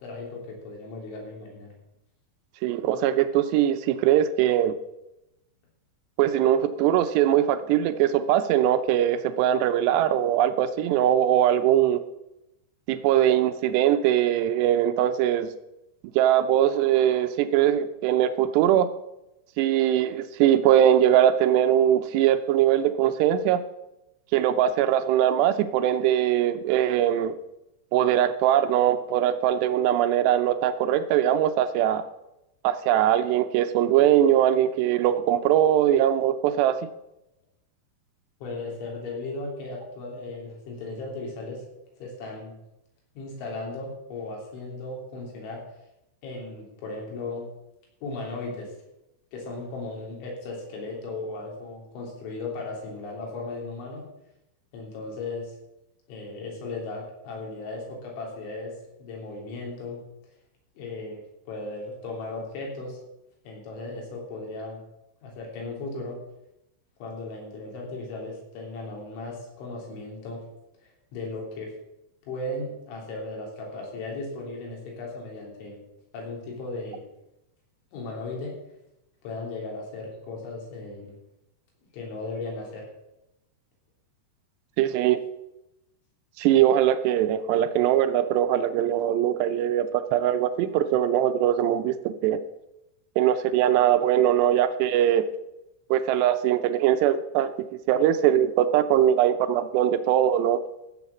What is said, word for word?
trágico que podríamos llegar a imaginar. Sí, o sea que tú sí, sí crees que, pues en un futuro sí es muy factible que eso pase, ¿no? Que se puedan revelar o algo así, ¿no? O algún tipo de incidente. eh, Entonces, ya vos eh, sí crees que en el futuro sí, sí pueden llegar a tener un cierto nivel de conciencia que los va a hacer razonar más y por ende eh, poder actuar, ¿no? Poder actuar de una manera no tan correcta, digamos, hacia, hacia alguien que es un dueño, alguien que lo compró, digamos, cosas así. Puede ser debido a que actua- eh, las inteligencias artificiales se están instalando o haciendo funcionar en, por ejemplo, humanoides, que son como un exoesqueleto o algo construido para simular la forma de un humano. Entonces, eh, eso les da habilidades o capacidades de movimiento, eh, poder tomar objetos. Entonces, eso podría hacer que en un futuro, cuando las inteligencias artificiales tengan aún más conocimiento de lo que pueden hacer, de las capacidades disponibles, en este caso mediante algún tipo de humanoide, puedan llegar a hacer cosas eh, que no deberían hacer. Sí, sí, sí, ojalá que, ojalá que no, ¿verdad? Pero ojalá que no, nunca llegue a pasar algo así, porque nosotros hemos visto que, que no sería nada bueno, ¿no? Ya que pues a las inteligencias artificiales se les dota con la información de todo, ¿no?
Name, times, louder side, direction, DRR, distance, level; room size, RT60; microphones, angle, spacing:
voice 1, 0.0-1.7 38.4-41.6 42.0-42.5 43.2-45.6 46.2-47.5 48.0-48.7 49.3-54.1 54.7-55.6 56.1-58.7 59.0-60.0 60.8-61.2 61.5-63.0 63.4-64.8 65.2-66.2 67.0-70.4 70.8-71.7 72.3-75.8 76.1-77.0 77.9-78.6 79.2-81.2 81.9-82.9, left 2 dB, 75° left, -2 dB, 5.9 m, -36 dB
voice 2, 2.6-4.8 6.2-12.0 12.9-15.5 16.2-18.9 19.6-23.6 24.3-27.3 27.9-32.0 32.6-36.7 84.8-85.2 86.4-92.4 93.2-95.3 95.9-97.5 97.9-100.6, right 11 dB, 80° right, 10 dB, 2.6 m, -21 dB
15.0 x 7.3 x 7.1 m, 0.89 s
omnidirectional pair, 5.5 m